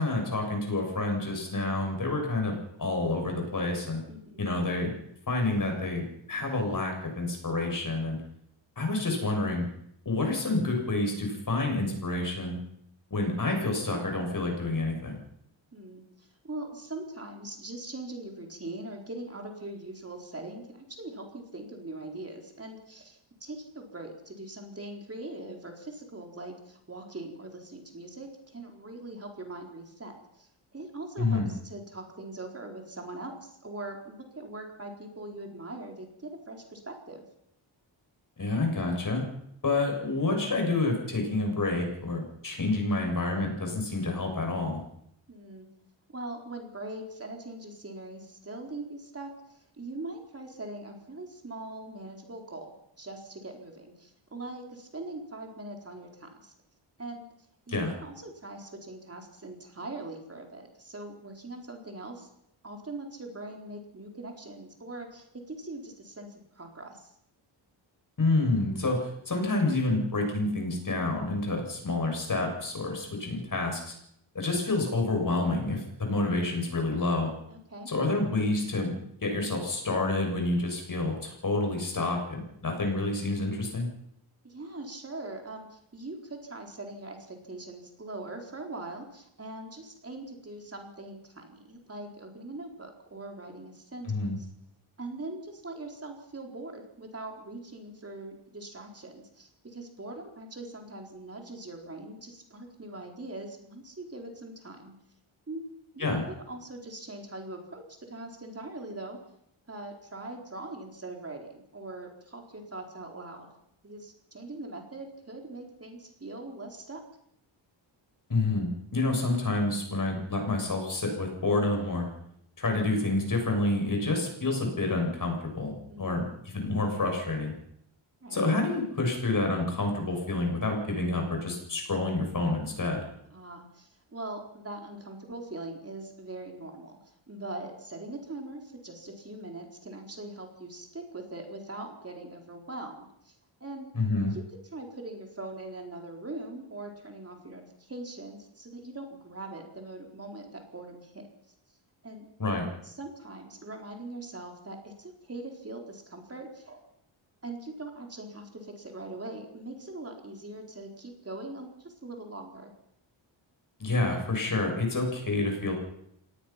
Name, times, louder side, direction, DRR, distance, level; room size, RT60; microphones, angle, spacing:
voice 1, 0.0-4.0 4.4-4.9 5.3-8.2 8.8-9.7 10.1-12.6 13.1-15.2 31.2-31.5 38.4-39.2 39.6-44.8 57.7-57.9 68.2-73.9 74.3-77.3 77.9-83.9 94.1-94.4 106.0-106.2 118.3-122.1 122.6-127.5 128.3-133.0 143.9-144.3 152.4-152.7 163.8-165.7, left 2 dB, 40° left, 2 dB, 7.3 m, -28 dB
voice 2, 4.1-4.5 15.7-37.2 45.3-45.7 46.1-56.5 57.0-57.3 57.7-62.3 62.6-67.1 77.5-77.9 84.4-94.5 95.0-104.9 105.5-105.6 105.9-106.1 106.5-109.2 109.7-113.5 113.8-117.0 125.9-126.3 128.2-128.4 133.3-137.0 137.3-143.9 144.2-144.4 144.7-151.3 152.0-152.3 152.8-156.8 157.4-162.7, right 2 dB, 30° right, 2 dB, 4.1 m, -42 dB
26.5 x 18.5 x 5.9 m, 0.74 s
cardioid pair, 100°, 48 cm